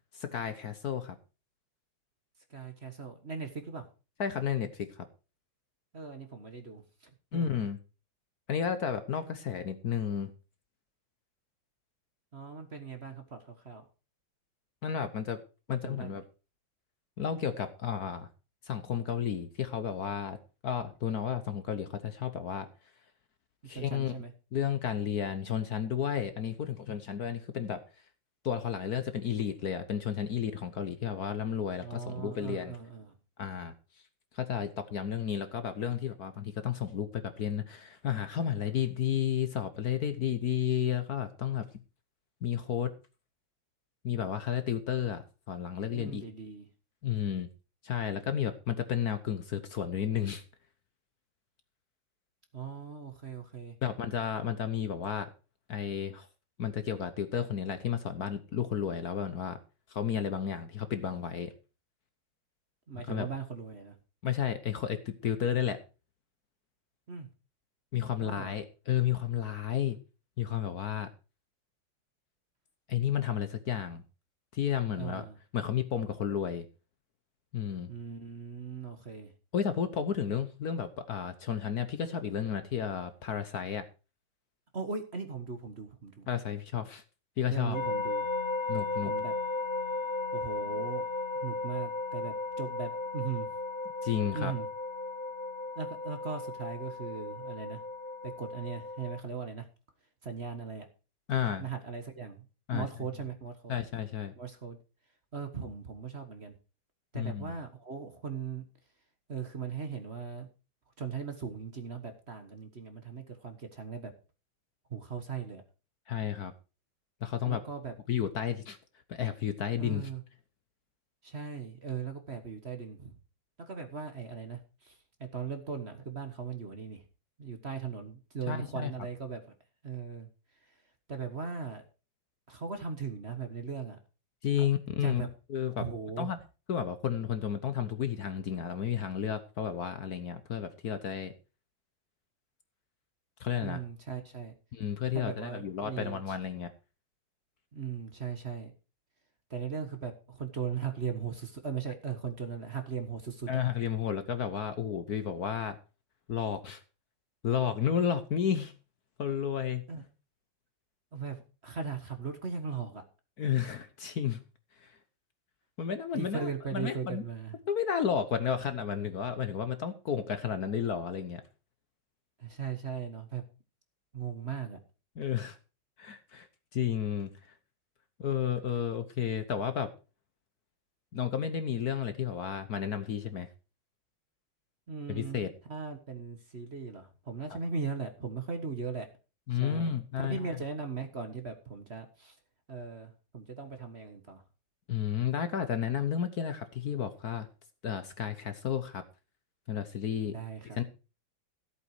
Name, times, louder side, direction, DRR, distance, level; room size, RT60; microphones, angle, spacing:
voice 1, 0.2-1.2 4.2-5.1 7.3-7.8 8.5-10.3 14.8-15.4 15.7-16.2 17.2-18.3 18.7-20.4 20.6-22.7 23.7-24.1 24.5-27.8 28.4-32.8 33.4-33.7 34.3-41.6 42.4-42.9 44.0-45.2 45.5-46.2 47.0-47.5 47.8-50.4 53.8-55.3 55.7-56.3 56.6-59.6 59.9-61.5 62.9-63.3 64.2-65.8 67.9-70.0 70.4-71.1 72.9-74.0 74.5-75.2 75.5-76.7 77.5-77.9 79.5-83.8 86.3-87.0 87.4-87.8 88.7-89.1 94.0-94.5 101.3-101.7 102.7-102.9 103.7-104.3 107.1-107.6 116.1-116.5 117.2-117.6 118.1-118.8 119.1-120.0 128.5-128.9 134.4-135.9 136.2-136.4 136.7-141.3 143.4-143.8 144.7-146.7 153.5-155.8 156.3-156.8 157.4-158.7 159.2-159.8 163.4-164.4 164.8-164.9 165.8-167.2 167.7-171.4 175.2-175.6 176.0-176.5 176.7-177.3 178.2-179.9 181.1-183.5 185.1-185.5 187.5-187.6 189.5-190.4 194.9-197.5 197.8-199.0 199.7-200.3 200.7-200.8, left 8 dB, 55° left, 11 dB, 1.4 m, -32 dB
voice 2, 2.5-3.8 5.9-6.8 7.3-7.6 12.3-13.8 15.8-16.1 23.6-24.3 31.8-33.1 45.9-46.6 52.5-53.7 62.9-63.9 67.1-67.3 68.2-68.6 74.9-75.4 77.9-79.3 84.7-86.3 87.5-88.3 89.0-89.3 90.3-91.0 91.4-93.5 94.3-94.7 95.8-97.8 98.2-99.7 100.2-100.8 101.6-102.4 102.7-103.7 104.4-104.8 105.3-106.5 107.1-108.6 109.3-110.5 111.0-114.1 114.9-115.6 117.4-117.9 119.8-120.2 121.2-123.1 123.6-127.0 127.4-129.4 129.8-130.3 131.1-131.8 132.5-134.0 135.0-135.3 135.8-136.3 143.6-144.5 145.1-146.4 147.7-148.7 149.5-153.5 159.9-160.0 161.1-163.0 166.1-167.5 172.4-173.4 174.1-174.8 184.9-189.1 189.5-192.3 192.7-194.4 200.3-200.8, right 6 dB, 35° right, 7 dB, 1.5 m, -38 dB
sound 1, 87.7-99.2, left 3 dB, 30° left, 1.3 m, -35 dB
14.5 x 8.3 x 4.8 m, 0.33 s
omnidirectional pair, 2.1 m